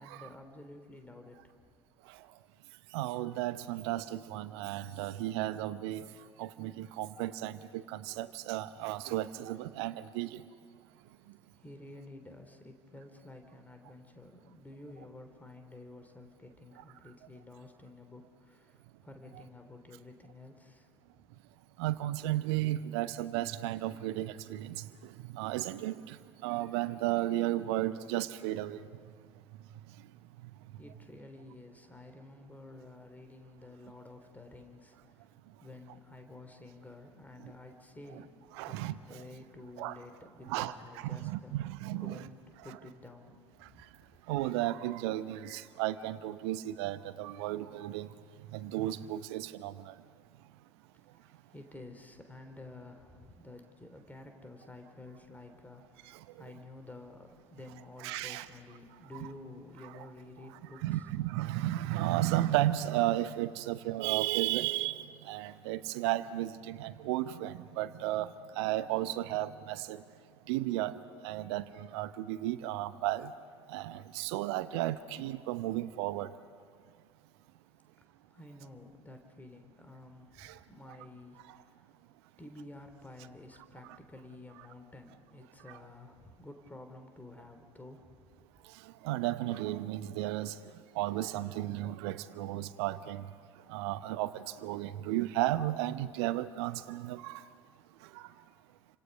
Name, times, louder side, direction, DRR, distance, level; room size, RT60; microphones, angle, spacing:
voice 1, 0.0-1.8 11.5-20.9 30.7-43.8 50.9-61.1 77.9-82.0 82.4-88.4, left 2 dB, 10° left, 6 dB, 3.1 m, -51 dB
voice 2, 2.9-6.1 6.4-10.4 21.8-28.8 30.4-30.5 37.4-37.5 38.5-39.2 39.8-40.0 40.5-42.2 44.3-48.1 48.5-49.9 58.0-58.5 60.8-70.0 70.5-73.3 73.7-76.3 80.4-80.6 81.5-81.6 88.8-90.6 90.9-93.3 93.7-97.4 98.0-98.3, right 15 dB, 60° right, 14 dB, 0.9 m, -34 dB
29.5 x 25.5 x 5.4 m, 2.1 s
figure-of-eight pair, 60°, 15 cm